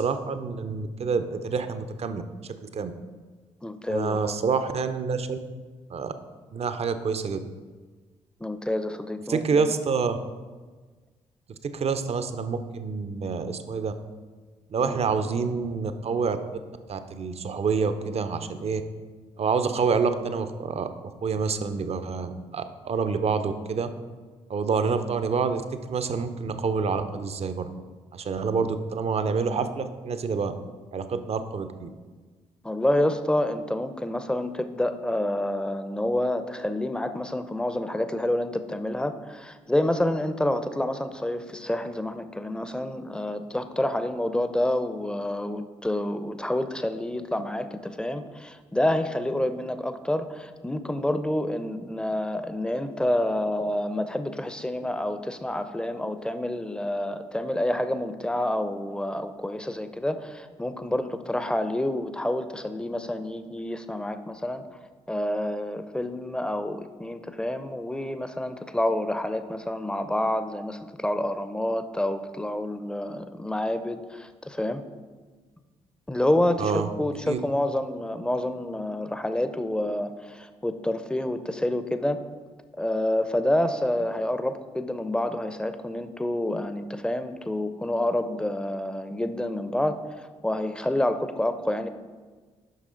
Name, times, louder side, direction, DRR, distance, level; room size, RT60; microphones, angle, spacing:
voice 1, 0.0-2.9 3.9-5.4 5.9-6.1 6.5-7.4 9.3-10.2 11.5-13.9 14.7-16.4 16.9-18.8 19.4-23.9 24.5-27.7 28.1-30.5 30.9-31.9 76.6-76.9 77.3-77.4, right 5 dB, 40° right, 10 dB, 0.7 m, -27 dB
voice 2, 3.6-4.4 8.4-9.7 14.8-15.0 32.6-64.6 65.1-74.8 76.1-82.2 82.8-91.9, left 1 dB, 5° left, 10 dB, 0.7 m, -28 dB
9.4 x 6.1 x 3.9 m, 1.4 s
figure-of-eight pair, 40°, 16 cm